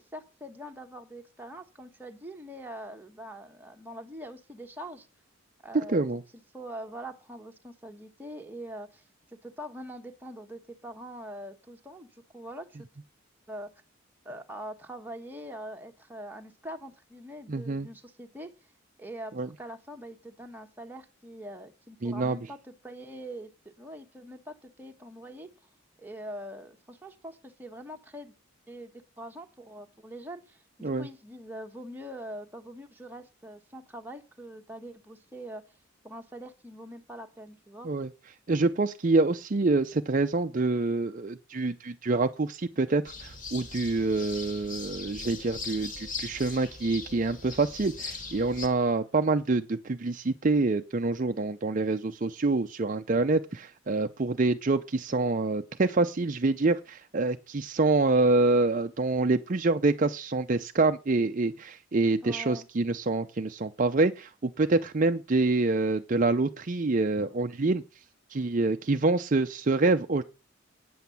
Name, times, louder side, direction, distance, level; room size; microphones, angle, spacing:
voice 1, 0.0-5.1 5.6-9.0 9.3-12.9 13.5-13.7 14.2-18.5 19.0-19.3 19.6-23.5 23.8-25.5 26.0-28.3 28.7-35.6 36.0-37.9 62.2-62.7, right 1 dB, 10° right, 1.2 m, -43 dB
voice 2, 5.7-6.2 17.5-17.9 19.4-19.5 22.0-22.4 30.8-31.1 37.8-38.1 38.5-67.8 68.3-70.2, right 3 dB, 40° right, 0.6 m, -26 dB
sound 1, 43.0-48.7, left 4 dB, 40° left, 1.9 m, -40 dB
9.4 x 7.8 x 6.9 m
head